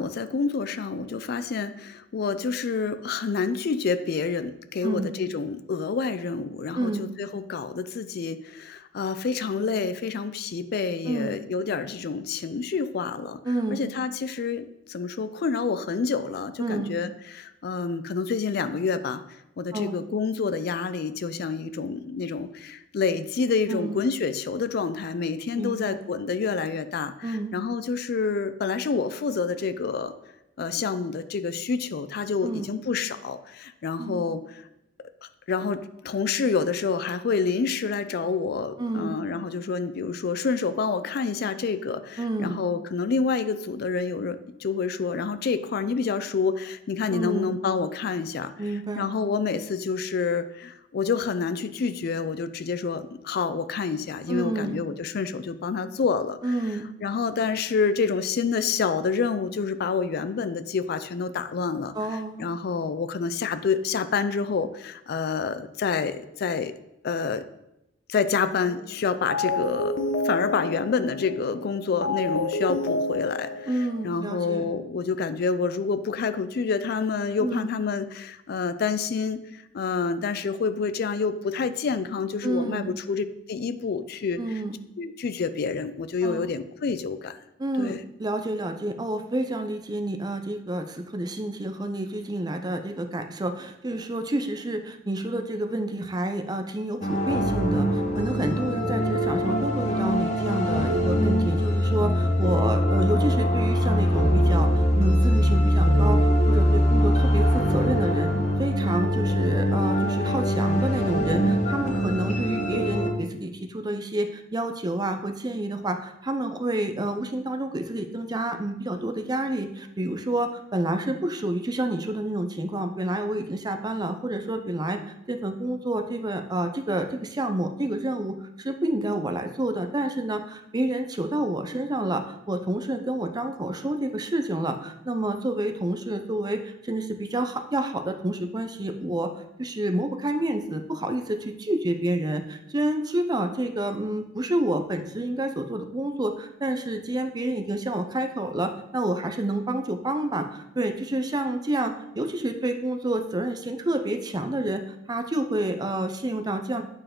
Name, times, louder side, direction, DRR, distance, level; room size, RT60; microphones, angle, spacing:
voice 1, 0.0-13.4 13.7-19.2 19.6-30.1 30.6-34.4 35.5-48.5 49.0-56.4 57.0-61.9 62.4-66.7 67.0-67.4 68.1-69.9 70.2-73.7 74.0-84.4 85.0-87.4 87.8-88.0, left 5 dB, 50° left, 12 dB, 0.4 m, -28 dB
voice 2, 4.8-5.1 6.8-7.1 11.1-11.4 13.4-13.8 16.6-16.9 19.7-20.0 23.7-24.0 25.6-26.0 27.2-27.5 32.4-32.7 34.0-34.3 38.8-39.2 42.2-42.7 47.1-47.6 48.6-49.1 54.3-54.8 56.4-56.9 61.9-62.5 73.7-74.7 77.4-77.7 82.4-83.0 84.4-84.8 86.2-86.5 87.6-104.7 105.0-106.2 106.5-108.3 108.6-125.0 125.3-139.3 139.6-154.8 155.1-156.8, right 1 dB, 20° right, 6 dB, 0.5 m, -29 dB
sound 1, 68.6-68.9 69.3-74.4, left 2 dB, 70° left, 0.8 m, -29 dB
sound 2, 97.0-113.1, equal, 35° left, 1.1 m, -22 dB
8.8 x 4.5 x 3.7 m, 0.87 s
head